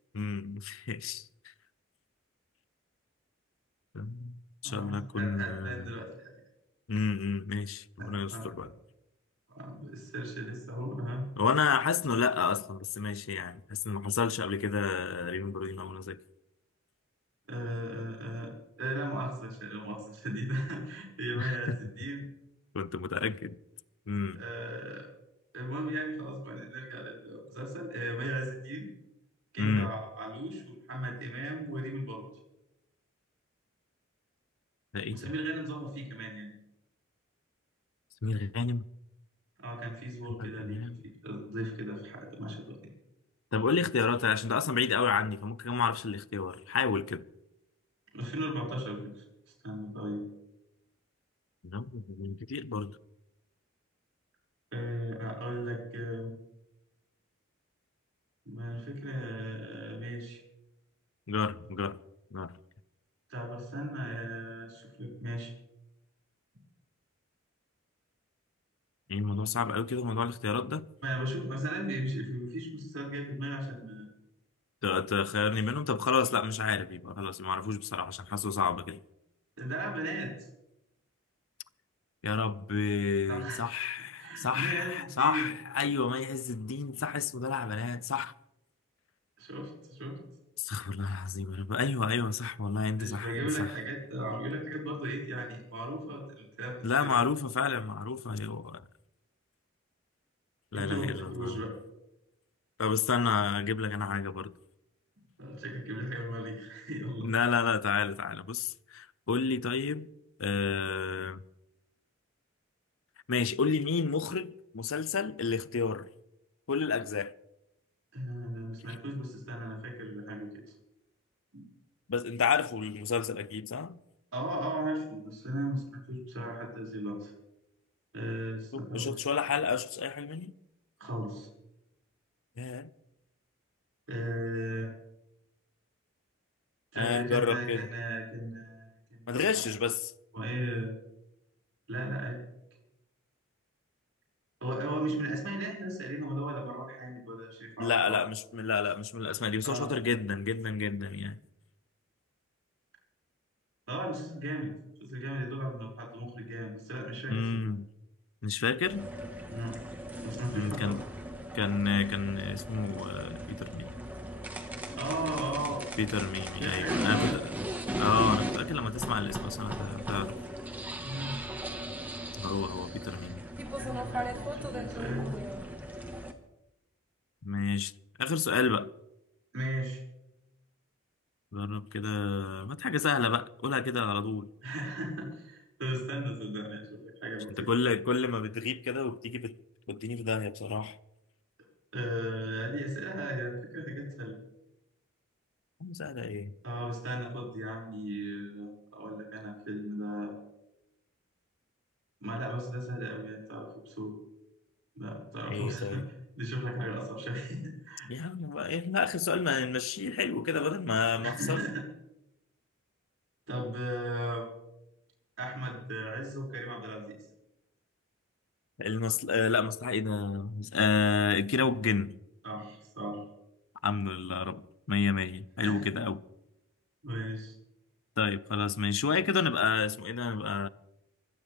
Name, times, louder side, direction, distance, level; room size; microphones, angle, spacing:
voice 1, 0.1-1.2 3.9-4.3 4.6-5.9 6.9-8.7 11.4-16.2 21.3-21.8 22.7-23.6 24.1-24.4 29.6-29.9 34.9-35.3 38.2-38.8 40.3-41.0 43.5-47.2 51.6-52.9 61.3-62.0 62.3-62.5 69.1-70.9 74.8-79.0 82.2-88.3 90.6-93.7 96.8-98.8 100.7-101.6 102.8-104.5 107.2-110.1 110.4-111.4 113.3-116.1 116.7-117.3 122.1-124.0 128.7-130.5 132.6-132.9 137.0-137.9 139.3-140.1 147.8-151.4 157.3-157.9 158.4-159.1 160.5-161.0 161.5-163.9 166.0-167.4 168.0-170.3 172.4-173.4 177.4-177.9 178.2-178.9 181.5-184.5 187.6-189.5 189.9-191.0 195.8-196.5 205.5-206.0 208.1-211.7 218.8-222.2 223.8-226.2 228.2-230.7, left 5 dB, 85° left, 0.7 m, -30 dB
voice 2, 4.6-6.3 8.0-8.7 9.5-11.2 17.5-18.5 18.8-22.3 24.3-25.1 25.5-28.9 29.5-32.2 35.1-36.5 39.6-42.9 48.1-49.2 49.6-50.3 54.7-56.3 58.4-60.4 63.3-65.5 71.0-74.1 79.6-80.3 83.3-83.6 84.2-85.5 89.4-90.2 93.0-97.2 100.7-101.7 105.4-107.3 118.1-120.6 121.5-121.7 124.3-127.3 128.1-129.2 131.0-131.5 134.1-134.9 136.9-139.4 140.3-140.9 141.9-142.4 144.6-148.2 149.6-149.9 153.9-154.7 155.0-157.7 159.5-159.8 160.2-161.0 165.0-165.8 166.6-167.4 171.0-171.4 173.8-175.3 179.5-180.0 184.6-187.9 191.9-194.4 196.6-200.4 202.2-204.1 205.0-206.0 206.4-208.1 211.2-211.8 213.5-214.5 215.4-217.1 222.4-223.2 225.6-225.9 227.0-227.5, right 1 dB, 90° right, 6.4 m, -36 dB
sound 1, 158.8-176.3, equal, 10° right, 1.6 m, -37 dB
23.5 x 17.0 x 3.6 m
head